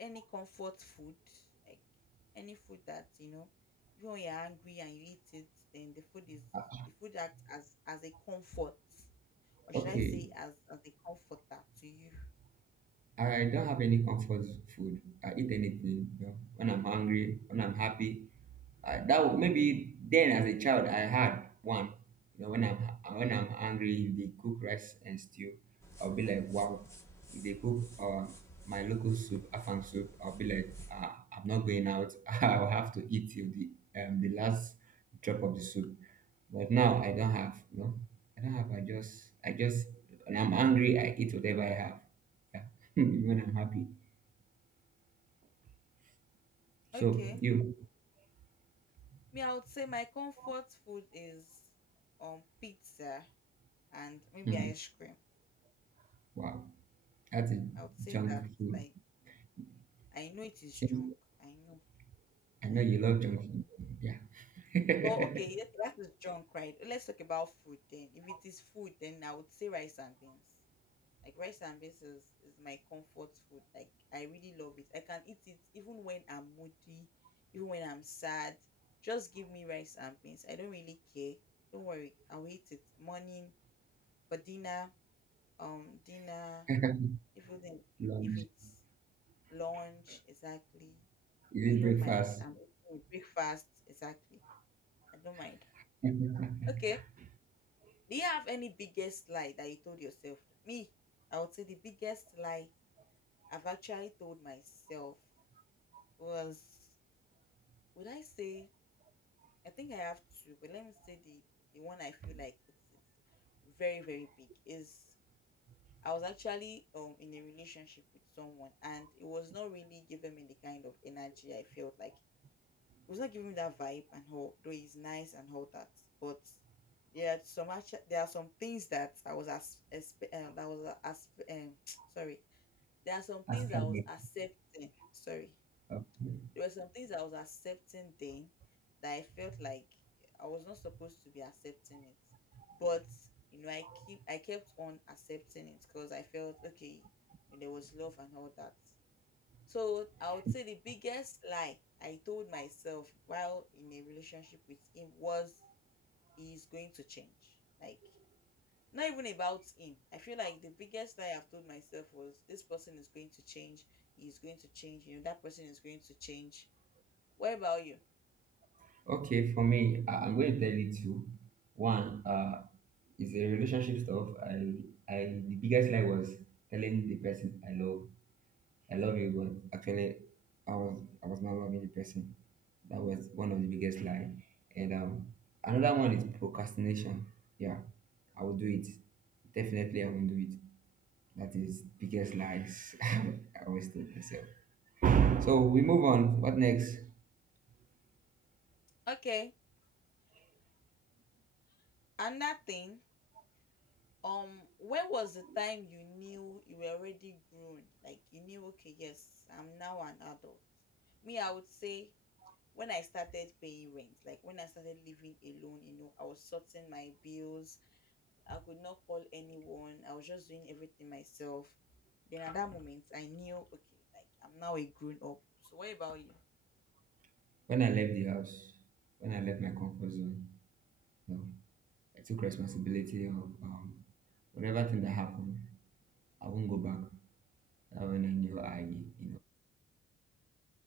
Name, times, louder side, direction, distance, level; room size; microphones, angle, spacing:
voice 1, 0.0-1.8 2.3-3.5 4.0-5.5 5.7-6.4 7.0-8.7 9.7-10.8 11.0-11.2 11.5-12.2 46.9-47.4 49.3-51.5 52.2-53.3 53.9-55.1 57.8-58.4 58.7-58.9 60.1-61.1 61.4-61.8 62.7-63.0 65.0-70.4 71.2-77.1 77.5-78.6 79.0-81.4 81.7-83.5 84.3-84.9 85.6-86.7 87.4-87.8 88.2-88.5 89.5-91.0 91.7-93.6 93.9-94.4 95.1-95.6 96.7-97.0 98.1-100.4 100.6-100.9 101.3-102.7 103.5-105.1 106.2-106.8 108.0-108.7 109.8-110.2 110.4-111.4 111.7-112.5 113.8-115.0 116.0-118.0 118.4-122.1 123.1-125.9 126.2-126.5 127.1-132.4 133.1-135.5 136.6-138.5 139.0-139.8 140.4-142.1 142.8-143.2 143.5-147.1 147.5-148.7 149.7-155.5 156.4-157.5 157.8-158.0 158.9-163.8 164.2-166.6 167.4-168.0 199.1-199.5 202.2-203.0 204.2-210.6 211.2-212.1 212.7-217.7 218.5-221.7 222.3-223.7 224.1-225.4 225.7-226.4, left 4 dB, 50° left, 2.2 m, -44 dB
voice 2, 6.5-6.9 9.7-10.3 13.2-18.3 18.8-22.0 22.4-25.6 26.0-26.9 27.3-28.4 28.7-34.7 35.2-36.1 36.5-38.1 38.4-42.0 42.5-42.7 43.0-44.0 47.0-47.7 50.4-50.5 54.4-54.7 56.4-56.7 57.3-58.8 59.3-59.8 60.9-61.1 62.6-65.4 68.3-68.4 86.7-87.2 88.0-88.4 91.5-92.4 96.0-96.7 133.5-134.0 135.9-136.5 143.8-143.9 152.5-152.6 169.1-171.4 171.8-172.7 173.2-176.5 176.7-178.1 178.9-180.3 180.7-182.3 182.8-184.4 184.7-185.3 185.6-187.3 187.6-187.9 188.4-189.0 189.5-190.8 191.4-194.5 195.0-197.1 212.4-212.5 227.7-228.7 229.2-230.6 231.3-231.6 232.1-234.0 234.5-235.7 236.4-237.2 237.9-239.4, right 7 dB, 45° right, 0.7 m, -33 dB
sound 1, 25.8-31.0, right 2 dB, 15° left, 2.1 m, -53 dB
8.1 x 4.2 x 3.3 m
cardioid pair, 90°, 20 cm